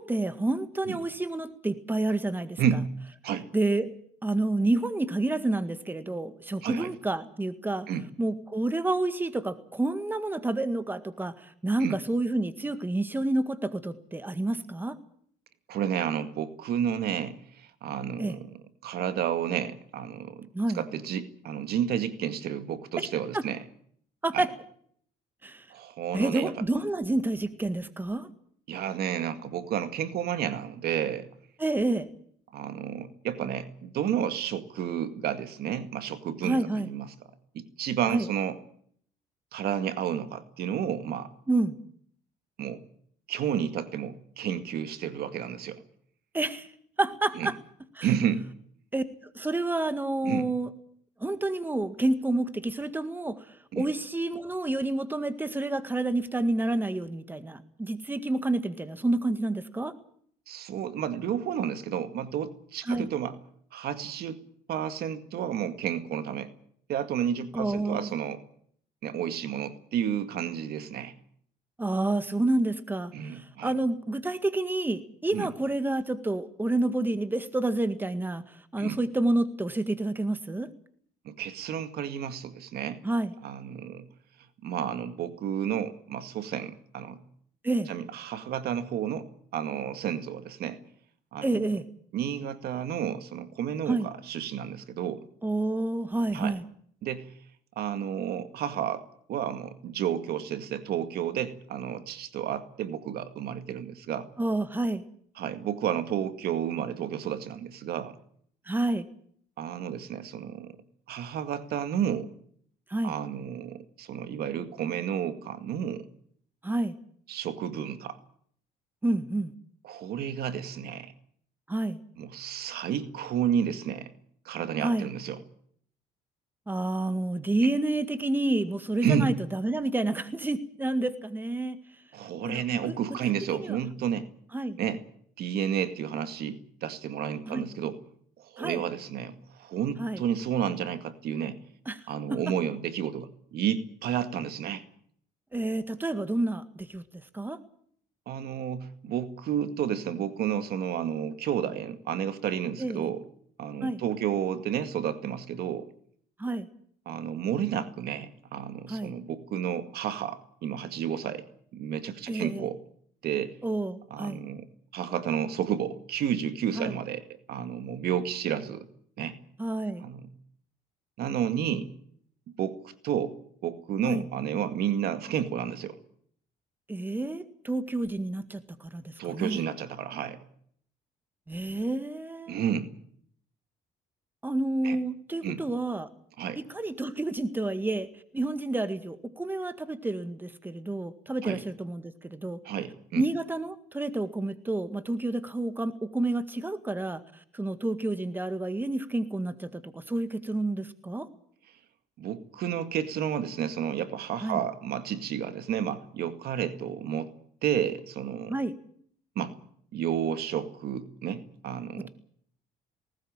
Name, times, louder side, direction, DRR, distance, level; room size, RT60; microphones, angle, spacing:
voice 1, 0.0-2.6 3.5-3.9 4.2-7.9 8.2-15.0 18.2-18.4 20.5-20.8 23.0-23.1 23.3-23.4 24.2-24.5 25.4-25.7 26.1-28.3 31.6-32.1 36.4-36.9 38.1-38.3 41.5-41.8 46.3-46.7 47.0-47.6 48.0-48.1 48.9-49.0 49.4-50.7 51.2-53.5 53.8-59.9 62.9-63.1 67.5-68.1 71.8-78.4 78.7-80.7 83.0-83.3 87.6-87.9 91.4-91.8 93.9-94.1 95.4-96.6 104.4-105.0 108.7-109.1 112.9-113.1 116.6-116.9 119.0-119.5 121.7-122.0 124.8-125.1 126.7-131.8 132.4-132.9 133.6-133.8 134.5-134.8 137.5-137.7 138.6-138.8 140.0-140.2 141.9-142.0 142.3-142.4 145.5-147.0 147.3-147.6 152.8-153.1 153.8-154.0 156.4-156.7 158.9-159.1 162.3-162.7 163.6-164.4 166.8-166.9 169.6-170.0 174.0-174.2 176.9-179.6 181.5-182.6 184.4-186.1 186.7-188.1 188.3-192.6 193.2-197.2 197.5-201.3 204.4-204.6 208.5-208.8 212.0-212.1, right 2 dB, 10° right, 11 dB, 1.8 m, -29 dB
voice 2, 6.6-6.9 7.9-8.1 11.8-12.0 15.7-20.5 20.7-23.6 24.3-24.4 25.7-26.5 28.7-31.3 32.5-37.1 37.5-38.6 39.5-41.3 42.6-42.8 43.3-45.8 47.4-47.5 48.0-48.5 50.2-50.5 53.7-53.9 60.5-63.3 63.7-64.4 64.7-66.5 66.9-68.4 69.0-71.1 73.1-73.7 75.3-75.5 78.8-79.0 81.3-83.0 83.4-84.1 84.6-87.2 87.9-90.8 91.3-91.7 92.1-95.2 96.3-96.5 97.0-97.3 97.8-104.3 105.4-108.2 109.6-110.8 111.1-112.3 113.0-116.0 117.3-118.2 119.8-121.1 122.2-124.1 124.5-125.4 129.0-129.3 132.1-134.3 134.8-135.0 135.4-138.0 138.4-141.6 142.1-144.8 148.3-153.2 153.6-155.9 157.1-161.4 161.7-162.8 163.2-163.5 164.1-164.7 164.9-168.9 169.2-169.4 170.0-170.2 171.2-171.9 172.5-173.3 173.6-176.0 179.2-180.4 182.5-182.9 184.8-185.0 185.4-185.6 186.4-186.6 191.4-191.6 192.6-193.2 202.2-207.3 207.6-208.5 209.4-209.6 209.9-212.1, right 9 dB, 70° right, 10 dB, 2.1 m, -31 dB
19.5 x 18.5 x 8.9 m, 0.62 s
cardioid pair, 110°, 17 cm